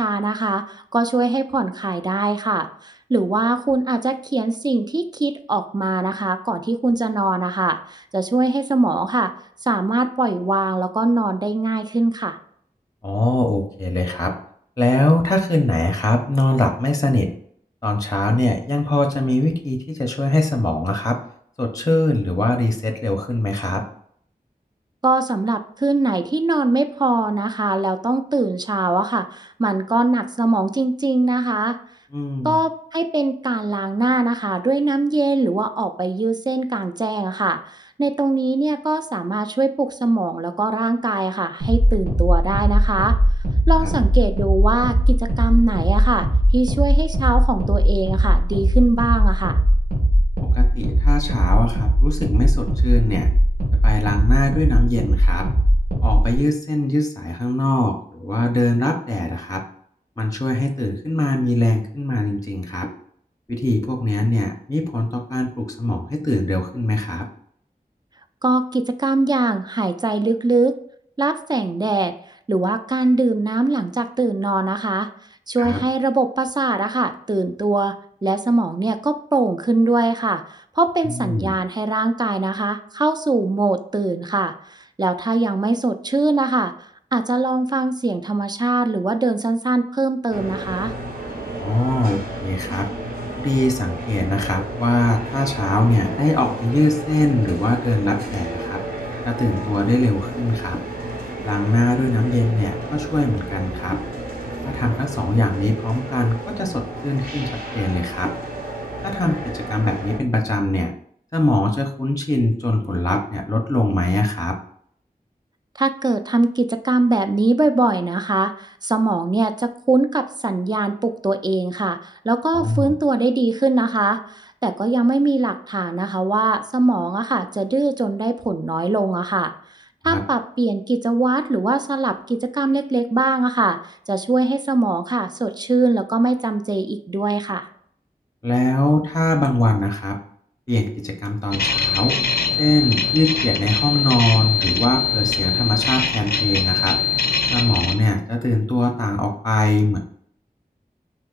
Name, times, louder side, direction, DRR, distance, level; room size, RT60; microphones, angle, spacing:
voice 1, 0.0-9.3 9.6-12.4 25.0-31.8 32.4-43.2 43.7-46.3 46.5-49.6 68.4-70.7 71.2-72.1 72.5-75.1 75.5-78.0 78.2-90.9 115.8-129.5 130.0-137.7, right 2 dB, 25° right, 9 dB, 0.3 m, -21 dB
voice 2, 13.0-14.3 14.8-17.3 17.8-21.2 21.6-23.8 32.1-32.6 43.8-43.9 50.4-53.3 53.7-55.5 56.0-59.6 60.2-62.9 63.5-67.3 75.6-75.8 81.0-81.5 91.6-92.9 93.4-98.8 99.2-100.8 101.4-104.0 104.6-108.3 109.0-110.9 111.3-114.6 122.5-122.9 130.0-130.2 138.4-140.2 140.7-142.2 142.6-147.0 147.5-150.0, left 1 dB, 20° left, 4 dB, 0.6 m, -21 dB
sound 1, 41.6-56.4, equal, 90° right, 1.1 m, -18 dB
sound 2, 90.3-110.2, right 1 dB, 65° right, 0.8 m, -31 dB
sound 3, 141.5-148.0, left 6 dB, 75° left, 0.4 m, -21 dB
2.8 x 2.8 x 3.7 m, 0.63 s
wide cardioid pair, 45°, 16 cm